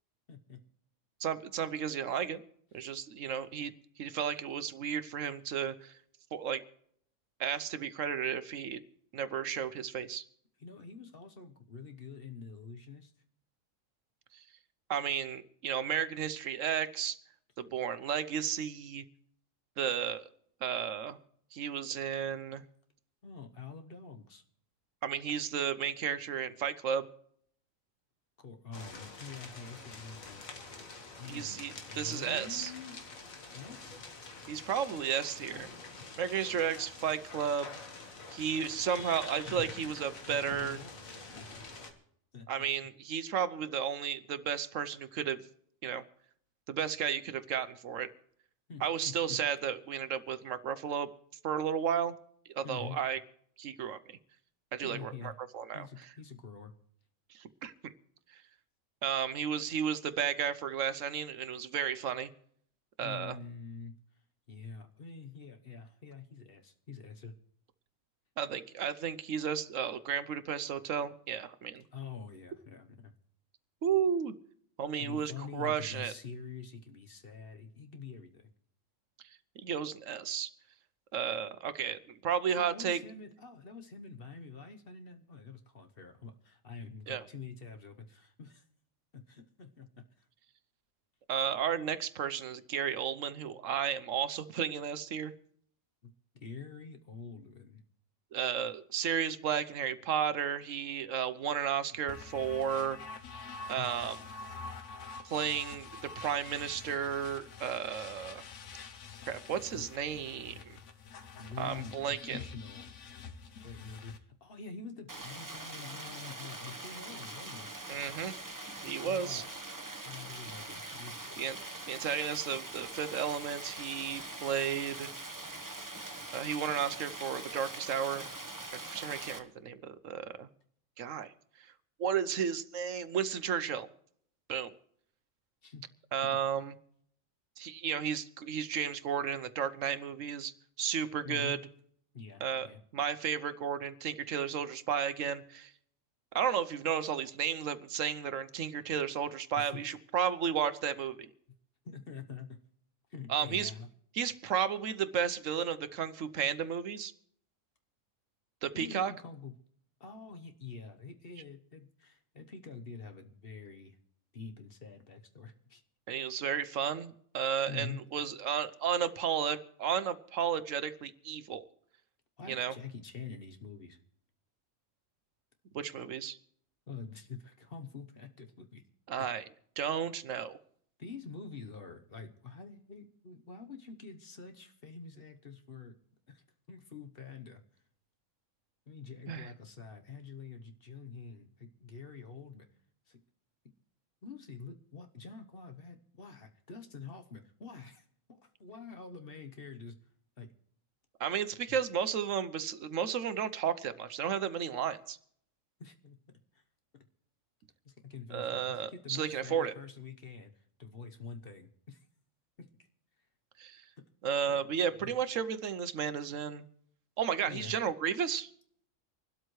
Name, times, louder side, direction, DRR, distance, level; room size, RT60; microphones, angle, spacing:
voice 1, 0.3-0.6 10.6-13.1 23.2-24.4 28.4-30.4 31.2-31.6 31.9-33.0 33.5-34.0 40.3-40.9 41.5-41.6 42.3-42.5 48.7-49.4 52.6-53.0 54.8-55.3 55.7-56.7 63.0-64.0 64.5-67.3 71.9-73.1 75.0-78.5 82.5-88.6 89.1-89.9 90.2-90.3 96.0-96.1 96.4-97.8 103.8-103.9 109.3-109.4 109.7-109.9 111.4-112.9 113.6-118.1 119.0-119.5 120.0-121.4 135.6-135.8 136.3-136.4 141.2-141.6 142.1-142.8 149.5-149.8 151.8-152.6 153.1-153.9 158.7-159.5 160.0-164.0 164.3-165.8 167.7-168.0 172.4-174.0 176.9-178.8 181.0-186.0 186.3-187.6 188.9-192.7 193.1-193.2 194.2-200.0 200.4-200.5 201.7-201.8 205.8-206.2 206.5-206.6 207.8-212.0 212.6-212.7 215.0-215.1 217.5-217.7, left 5 dB, 50° left, 6 dB, 1.2 m, -46 dB
voice 2, 1.2-2.4 2.7-3.7 4.0-6.0 6.3-6.6 7.4-8.8 9.1-10.2 14.3-14.4 14.9-17.2 17.6-19.0 19.8-20.2 20.6-21.2 21.5-22.6 25.0-27.1 31.3-32.7 34.5-35.7 36.2-37.7 38.3-40.8 42.5-45.4 45.8-46.0 46.7-48.1 48.8-51.1 51.4-52.1 52.5-53.2 53.6-54.0 54.7-55.1 55.5-55.9 57.3-57.9 58.3-58.4 59.0-62.3 63.0-63.4 68.4-71.8 73.8-74.3 74.8-76.1 79.6-80.5 81.1-83.0 87.1-87.2 91.3-95.3 98.3-103.0 103.7-104.2 105.2-108.4 109.3-110.8 111.6-112.4 117.9-118.3 118.8-119.4 121.4-121.6 121.9-125.1 126.3-128.2 128.7-130.5 131.0-131.3 132.0-133.9 134.5-134.7 136.1-136.7 137.6-140.5 140.8-141.6 142.4-142.7 142.9-145.7 146.3-151.3 153.3-153.7 154.2-157.1 158.6-159.1 166.1-171.6 172.5-172.7 175.7-176.4 179.1-179.4 179.8-180.6 189.3-189.5 201.2-205.2 208.3-209.7 213.6-213.8 214.2-216.7 217.2-218.5, right 8 dB, 75° right, 13 dB, 1.1 m, -33 dB
sound 1, 28.7-41.9, left 3 dB, 90° left, 2.0 m, -47 dB
sound 2, 102.1-114.2, left 4 dB, 70° left, 1.2 m, -47 dB
Stream, 115.1-129.4, right 2 dB, 15° right, 1.0 m, -43 dB
25.5 x 12.5 x 3.1 m, 0.63 s
omnidirectional pair, 1.4 m